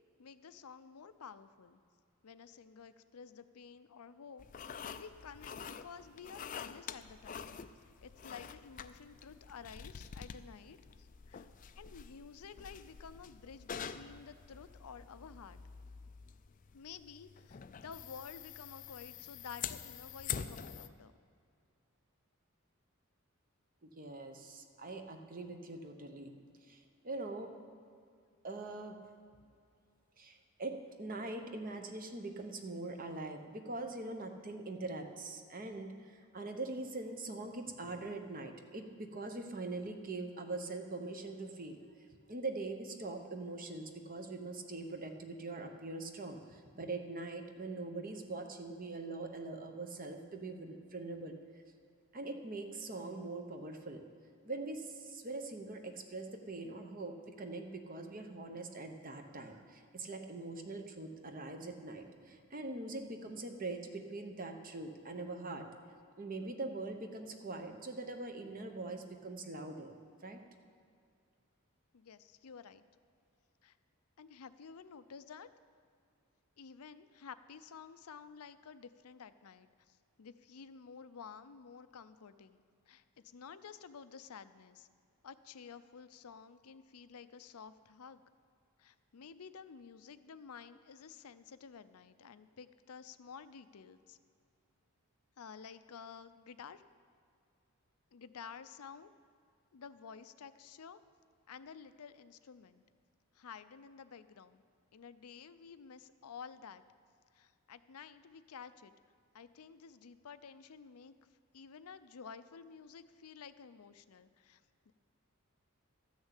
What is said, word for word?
make the song more powerful. When a singer expresses the pain or hope, we connect because we are honest at the time. It's like the emotion truth arrives at the night, and music like become a bridge between the truth or our heart. Maybe the world become a quiet so that the inner voice become louder. Yes, I agree with you totally. You know, uh, at night imagination becomes more alive because you know nothing interrupts. And another reason song hits harder at night it because we finally gave ourselves permission to feel. In the day we stop emotions because we must stay productivity or appear strong, but at night when nobody is watching we allow, allow ourselves to be vulnerable, and it makes song more powerful. When we s- when a singer express the pain or hope, we connect because we are honest at that time. It's like emotional truth arrives at night, and music becomes a bridge between that truth and our heart. Maybe the world becomes quiet so that our inner voice becomes louder, right? Yes, you are right. And have you ever noticed that? Even happy songs sound like a different at night. They feel more warm, more comforting. It's not just about the sadness. A cheerful song can feel like a soft hug. Maybe the music, the mind is a sensitive at night and pick the small details, uh, like a guitar, guitar sound, the voice texture, and the little instrument hidden in the background. In a day, we miss all that. At night, we catch it. I think this deeper tension make f- even a joyful music feel like emotional.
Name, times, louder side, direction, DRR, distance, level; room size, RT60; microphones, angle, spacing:
voice 1, 0.2-1.8 2.2-4.5 4.9-11.5 11.8-15.6 16.7-21.1 71.9-72.8 73.6-73.8 74.2-75.5 76.6-84.9 85.2-88.2 88.8-94.2 95.4-96.8 98.1-99.1 99.7-101.0 101.5-102.8 103.3-104.6 104.9-106.8 107.3-108.9 109.3-111.1 111.5-114.6 114.9-115.0, left 6 dB, 85° left, 12 dB, 0.5 m, -52 dB
sound 1, 4.4-20.9, left 7 dB, 35° left, 0.4 m, -47 dB
voice 2, 23.8-26.3 26.7-27.5 28.4-29.0 30.2-41.8 42.3-51.4 52.1-54.0 54.4-65.7 66.2-69.9 70.2-70.4, right 2 dB, 40° right, 6 dB, 1.0 m, -43 dB
13.0 x 6.4 x 8.2 m, 2.3 s
head